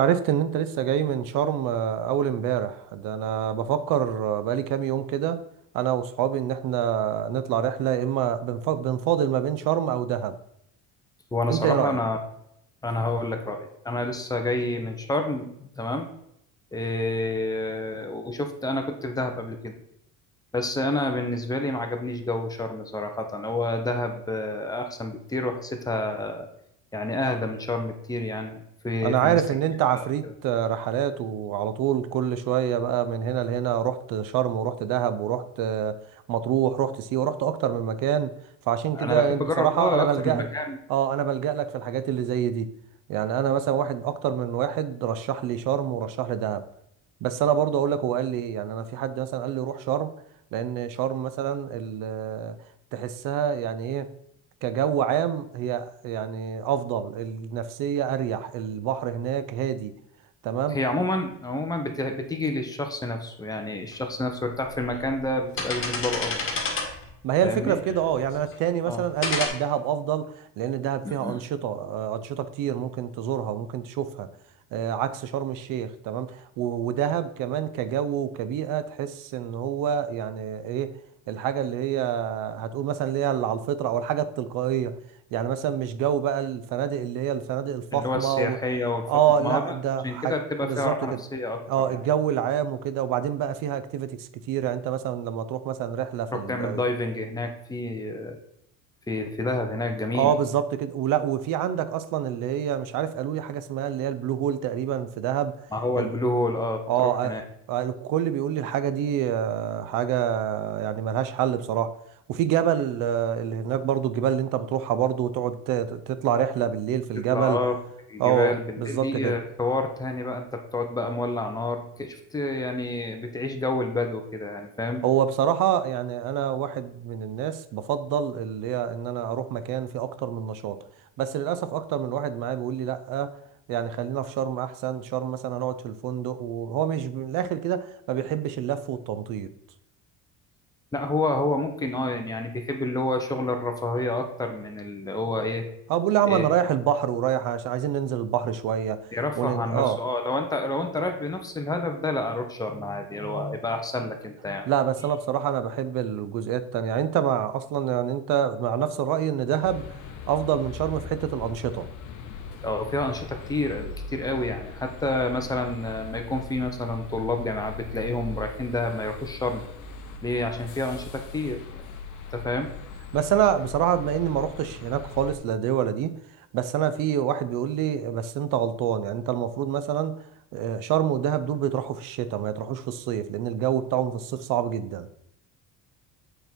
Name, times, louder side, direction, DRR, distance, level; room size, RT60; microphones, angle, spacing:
voice 1, 0.0-5.4 5.7-10.4 11.5-12.0 29.0-36.0 36.3-38.3 38.7-40.5 40.9-42.7 43.1-46.6 47.2-50.1 50.5-52.6 52.9-54.1 54.6-59.9 60.4-60.8 67.2-70.3 70.6-74.3 74.7-80.9 81.3-84.9 85.3-88.6 89.1-90.3 90.6-91.2 91.7-96.8 100.1-105.5 106.0-106.1 106.9-107.3 107.7-111.9 112.3-117.6 118.2-119.3 125.0-130.8 131.2-133.3 133.7-139.5 145.9-149.0 149.4-150.0 154.7-159.8 160.3-161.9 173.1-176.1 176.5-180.1 180.5-185.1, right 10 dB, 65° right, 13 dB, 0.7 m, -26 dB
voice 2, 11.3-12.2 12.8-16.1 16.7-19.7 20.5-26.5 26.9-29.4 29.9-30.3 38.9-40.8 60.7-66.4 67.4-67.8 68.8-69.0 71.0-71.4 87.9-89.1 89.4-89.8 90.0-91.6 91.9-92.0 96.3-98.4 99.1-100.3 105.7-106.8 107.2-107.4 117.3-117.8 118.1-125.0 140.9-145.6 146.2-146.5 149.1-154.7 162.6-169.6 170.2-171.8 172.3-172.7, left 2 dB, 10° left, 5 dB, 0.9 m, -29 dB
sound 1, 63.9-64.0 64.7-65.0 65.4-67.1 67.8-68.5 69.2-69.5, left 3 dB, 35° left, 2.2 m, -29 dB
sound 2, 159.6-175.4, left 5 dB, 60° left, 1.0 m, -40 dB
8.0 x 4.0 x 4.5 m, 0.75 s
cardioid pair, 120°, 35 cm